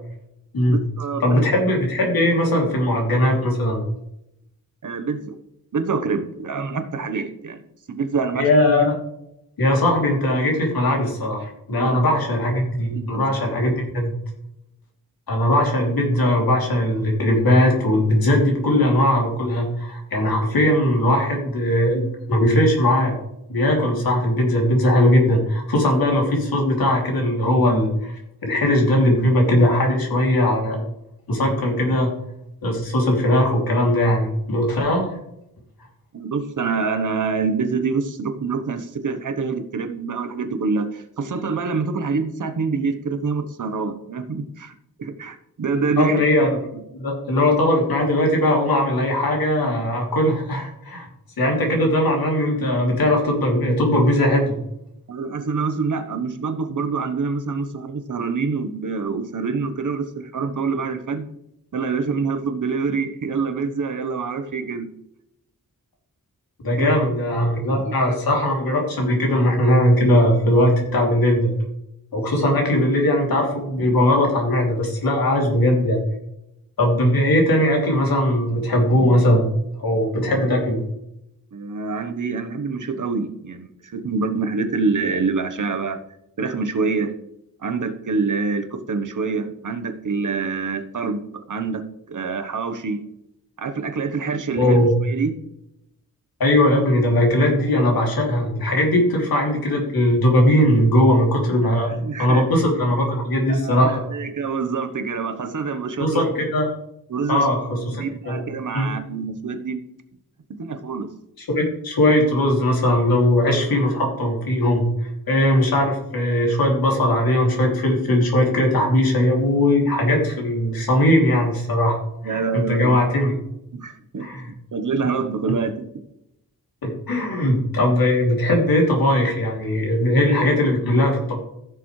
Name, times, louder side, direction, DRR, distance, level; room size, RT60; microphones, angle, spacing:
voice 1, 0.6-1.4 4.8-5.4 5.7-7.6 7.9-8.5 11.7-12.0 12.9-13.3 13.6-13.7 36.1-46.2 55.1-61.3 61.7-64.9 66.8-66.9 67.5-68.2 81.5-86.0 86.4-87.1 87.6-91.8 92.1-93.0 93.6-94.8 95.1-95.4 101.6-102.5 103.5-106.2 107.1-107.5 107.9-109.8 110.6-111.1 122.2-123.0 123.7-125.9, right 4 dB, 60° right, 8 dB, 1.1 m, -26 dB
voice 2, 1.2-3.8 8.3-8.9 9.6-12.5 12.8-14.1 15.3-22.0 22.3-23.2 23.5-30.8 31.3-32.1 32.6-35.2 46.0-46.5 46.9-51.1 51.4-54.5 66.6-71.5 72.1-76.0 76.8-79.5 79.8-80.8 94.5-94.9 96.4-101.9 102.2-104.0 106.0-106.7 107.3-108.4 108.7-108.8 111.5-114.8 115.3-122.0 122.2-123.3 124.2-124.5 126.8-131.3, left 1 dB, 85° left, 0 dB, 3.1 m, -19 dB
15.0 x 6.8 x 3.2 m, 0.81 s
wide cardioid pair, 160°, 35 cm